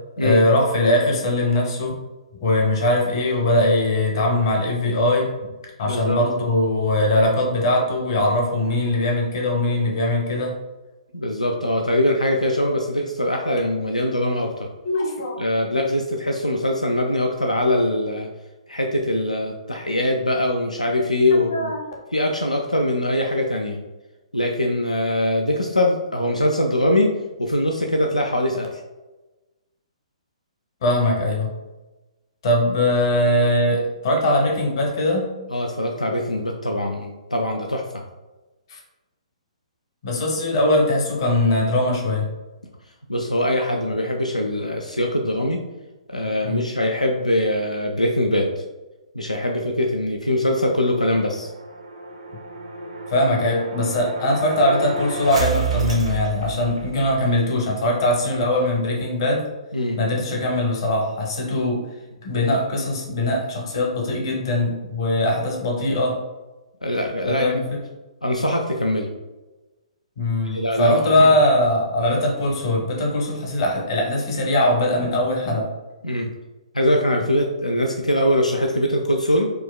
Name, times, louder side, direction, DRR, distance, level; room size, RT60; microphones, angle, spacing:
voice 1, 0.2-2.0 2.4-5.3 5.8-10.5 14.8-15.4 21.3-21.8 30.8-31.5 32.4-35.3 38.7-38.8 40.0-42.3 46.4-46.6 53.1-59.5 60.0-61.8 62.2-66.2 67.3-67.8 70.2-75.7, left 1 dB, 45° left, -1 dB, 0.8 m, -21 dB
voice 2, 5.8-6.2 11.1-14.7 15.4-18.3 18.7-21.7 22.1-23.8 24.3-27.1 27.4-28.8 35.5-37.8 43.1-45.6 46.1-48.6 49.1-51.5 59.7-60.0 66.8-67.6 68.2-69.1 70.4-71.3 76.0-76.3 76.7-79.5, left 1 dB, 85° left, 1 dB, 0.3 m, -22 dB
sound 1, 50.5-57.2, right 5 dB, 60° right, 0.5 m, -30 dB
4.4 x 2.1 x 2.3 m, 1.1 s
figure-of-eight pair, 125°, 4 cm